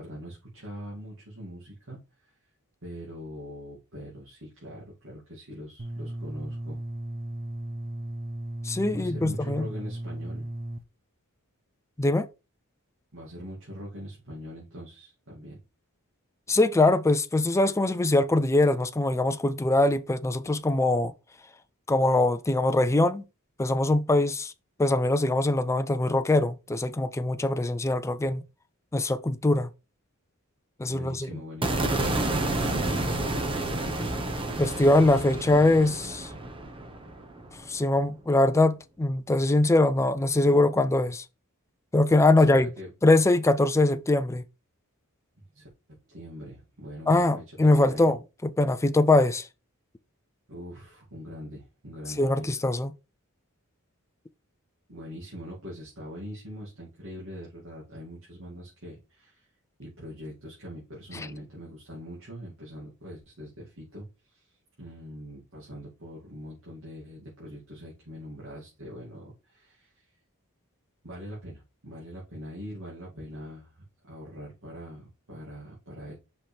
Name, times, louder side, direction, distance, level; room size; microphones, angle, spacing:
voice 1, 0.0-2.3 2.8-6.8 8.9-10.5 13.1-15.6 30.9-33.5 42.5-42.9 45.5-45.7 46.1-48.1 50.5-52.3 54.9-59.5 59.8-70.1 71.0-76.1, equal, 65° right, 2.5 m, -42 dB
sound 1, 5.8-10.8, right 1 dB, 40° right, 0.6 m, -35 dB
voice 2, 8.6-9.7 12.0-12.3 16.5-21.1 21.9-23.2 23.6-24.5 24.8-28.4 28.9-29.7 30.8-31.3 34.6-36.3 37.7-41.2 41.9-42.7 43.0-44.4 47.1-49.5 52.2-52.9 61.1-61.3, left 2 dB, 15° left, 0.4 m, -22 dB
sound 2, 31.6-37.8, right 2 dB, 25° right, 1.1 m, -30 dB
5.8 x 5.3 x 3.4 m
head